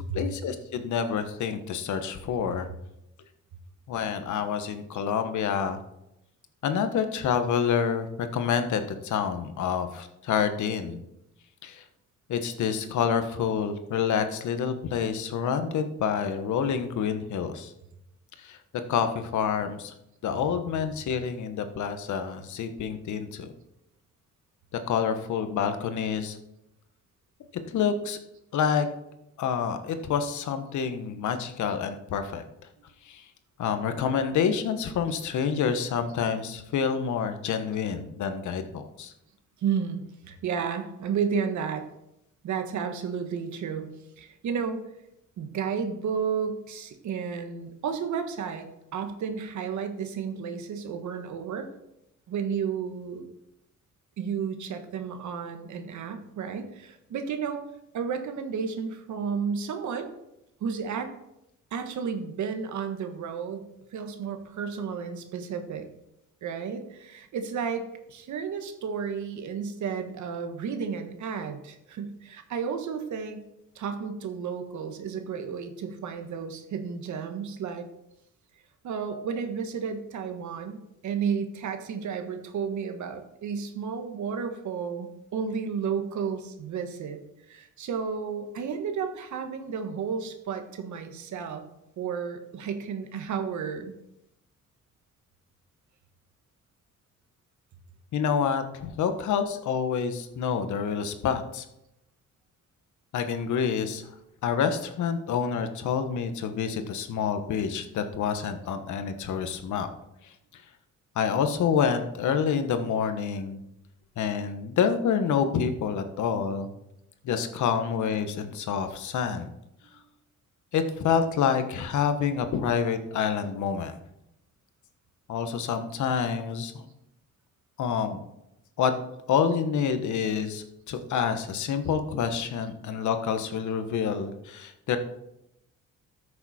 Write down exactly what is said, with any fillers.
Places you'd never think to search for. When I was in Colombia, another traveler recommended the town of Tardin. It's this colorful, relaxed little place surrounded by rolling green hills. The coffee farms, the old men sitting in the plaza sipping tinto, the colorful balconies. It looks like uh, it was something magical and perfect. Um, recommendations from strangers sometimes feel more genuine than guidebooks. Hmm. Yeah, I'm with you on that. That's absolutely true. You know, guidebooks and also website often highlight the same places over and over when you you check them on an app, right? But you know, a recommendation from someone who's act, actually been on the road feels more personal and specific, right? It's like hearing a story instead of reading an ad. I also think talking to locals is a great way to find those hidden gems. Like uh, when I visited Taiwan, and a taxi driver told me about a small waterfall only locals visit. So I ended up having the whole spot to myself for like an hour. You know what? Locals always know the real spots. Like in Greece, a restaurant owner told me to visit a small beach that wasn't on any tourist map. I also went early in the morning, and there were no people at all, just calm waves and soft sand. It felt like having a private island moment. Also, sometimes, um, what all you need is to ask a simple question, and locals will reveal their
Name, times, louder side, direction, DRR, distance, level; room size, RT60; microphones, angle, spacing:
voice 1, 0.1-2.7 3.9-5.8 6.6-11.0 11.6-11.8 12.3-17.7 18.4-18.6 18.9-19.9 20.2-23.5 24.7-26.4 27.7-28.2 28.5-28.9 29.4-32.4 33.0-33.2 33.6-39.1 98.1-101.6 103.1-104.0 104.4-109.9 111.1-113.6 114.2-116.7 117.2-119.5 120.7-124.0 125.3-126.9 127.8-128.2 128.8-128.9 129.3-135.0, left 7 dB, 75° left, 8 dB, 1.2 m, -27 dB
voice 2, 39.6-41.8 42.4-43.9 44.2-44.8 45.4-51.7 52.3-53.3 54.2-57.6 57.9-60.1 60.6-61.1 61.7-63.7 63.9-65.9 66.4-73.4 73.7-77.9 78.8-87.2 87.5-91.6 92.0-93.9, right 6 dB, 70° right, 7 dB, 1.5 m, -32 dB
13.0 x 6.8 x 4.3 m, 0.85 s
cardioid pair, 90°, 30 cm